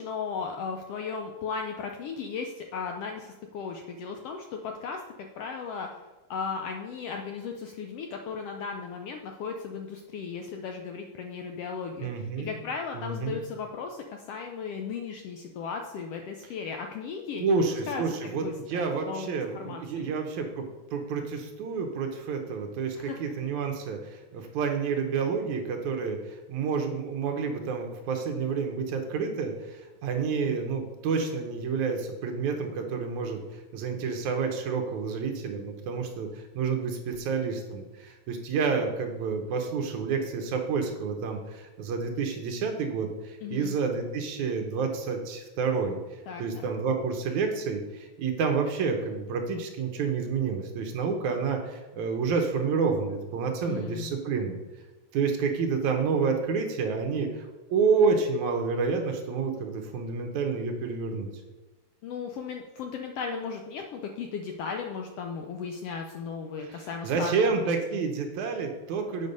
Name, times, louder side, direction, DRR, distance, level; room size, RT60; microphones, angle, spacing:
voice 1, 0.0-5.9 6.3-17.6 17.9-20.1 22.9-23.2 43.4-43.8 46.3-46.7 53.6-54.2 62.0-67.4 67.7-67.8, left 5 dB, 75° left, 3 dB, 1.4 m, -36 dB
voice 2, 12.0-12.5 12.9-13.4 17.4-20.6 20.9-33.4 33.7-46.0 46.4-54.6 55.1-61.3 67.0-69.3, right 5 dB, 80° right, 4 dB, 2.4 m, -29 dB
8.4 x 5.4 x 5.3 m, 1.1 s
omnidirectional pair, 3.4 m